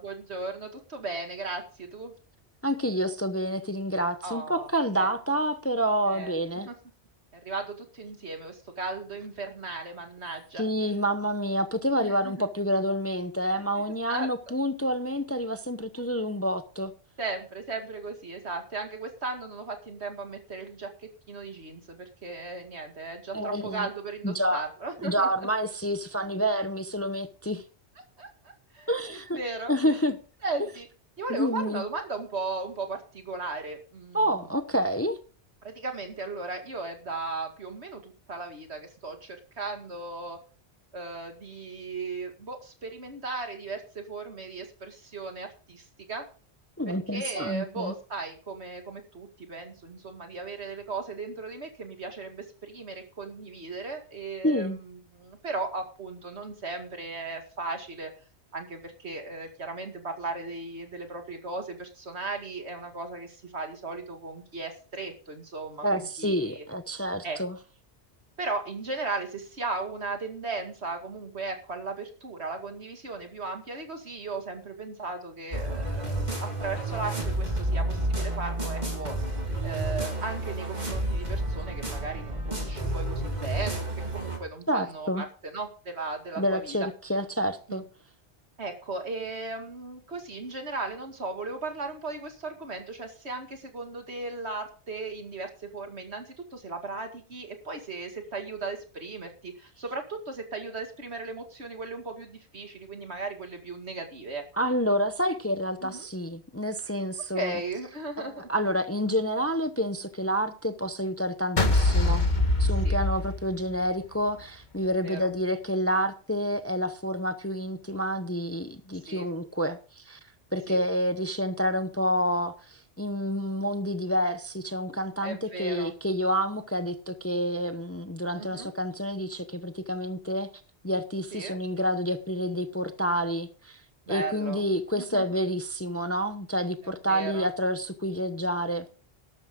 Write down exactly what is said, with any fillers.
Buongiorno, tutto bene, grazie. Tu? Anche io sto bene, ti ringrazio. Un po' Oh, è, accaldata, però è- bene. è arrivato tutto insieme, questo caldo infernale, mannaggia. Sì, mamma mia, poteva arrivare un po' più gradualmente, eh, ma ogni anno Esatto, puntualmente arriva sempre tutto d'un botto. sempre, sempre così, esatto. E anche quest'anno non ho fatto in tempo a mettere il giacchettino di jeans perché niente, è già troppo Eh, caldo per già, indossarlo. già, ormai sì, si fanno i vermi se lo metti. Vero? Senti, ti volevo fare una Dimmi. domanda un po', un po' particolare. Mm, Oh, ok. Praticamente, allora, io è da più o meno tutta la vita che sto cercando eh, di boh, sperimentare diverse forme di espressione artistica, Mm, perché, boh, interessante. sai, come, come tutti, penso, insomma, di avere delle cose dentro di me che mi piacerebbe esprimere e condividere, e, Sì, mm, però appunto non sempre è facile anche perché eh, chiaramente parlare dei- delle proprie cose personali è una cosa che si fa di solito con chi è stretto, insomma, eh con sì, chi eh, è. certo. Però in generale se si ha una tendenza comunque ecco, all'apertura, alla condivisione più ampia di così, io ho sempre pensato che eh, attraverso l'arte questo sia possibile farlo, ecco, eh, anche nei confronti di persone che magari non conosci poi così bene o che comunque non fanno Certo, parte, no, della, della tua della vita. cerchia, Mm. certo. Ecco, e così in generale, non so, volevo parlare un po' di questo argomento, cioè se anche secondo te l'arte in diverse forme, innanzitutto se la pratichi e poi se, se ti aiuta ad esprimerti, soprattutto se ti aiuta ad esprimere le emozioni, quelle un po' più difficili, quindi magari quelle più negative, ecco. Allora, sai che in realtà Mhm. sì, nel Ok. senso, eh, allora, in generale penso che l'arte possa aiutare tantissimo. Su un Sì, piano proprio generico, mi verrebbe da vero, dire che l'arte è la forma più intima di, di sì, chiunque, sì, perché riesce a entrare un po' in mondi diversi. C'è un è cantante che, vero. che io amo che ha detto che mh, durante una sua Mhm. canzone dice che praticamente gli artisti Sì, sono in grado di aprire dei portali e bello, quindi questo è verissimo, no? Cioè di è portali vero. attraverso cui viaggiare.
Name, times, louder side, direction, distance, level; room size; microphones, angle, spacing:
voice 1, 0.0-2.1 4.2-4.7 4.9-5.1 6.1-6.4 6.6-6.7 7.4-10.6 12.0-12.3 13.7-14.3 17.2-25.5 28.2-30.0 30.4-30.9 31.2-34.5 35.6-40.4 40.9-46.3 46.9-58.1 58.5-66.7 67.2-67.4 68.4-79.4 79.6-83.8 84.1-85.3 85.5-86.8 87.7-87.8 88.6-104.4 105.8-106.1 107.3-108.5 112.8-113.0 115.0-115.3 119.0-119.3 120.7-120.8 125.2-126.0 128.3-128.7 131.3-131.6 134.1-135.2 136.8-137.5, right 3 dB, 70° right, 2.4 m, -36 dB
voice 2, 2.6-6.7 10.5-16.9 23.3-23.9 24.2-24.6 25.0-27.6 28.9-29.4 29.7-30.1 31.3-31.8 34.1-35.2 46.8-47.9 54.4-54.8 65.8-67.5 84.7-85.2 86.4-87.8 104.6-107.5 108.2-112.2 112.6-120.2 120.5-130.5 130.8-133.8 134.1-138.9, equal, 15° left, 0.7 m, -28 dB
sound 1, 75.5-84.4, right 1 dB, 40° right, 3.5 m, -30 dB
sound 2, 111.6-113.9, left 2 dB, 40° left, 1.7 m, -23 dB
12.5 x 12.5 x 3.7 m
omnidirectional pair, 1.2 m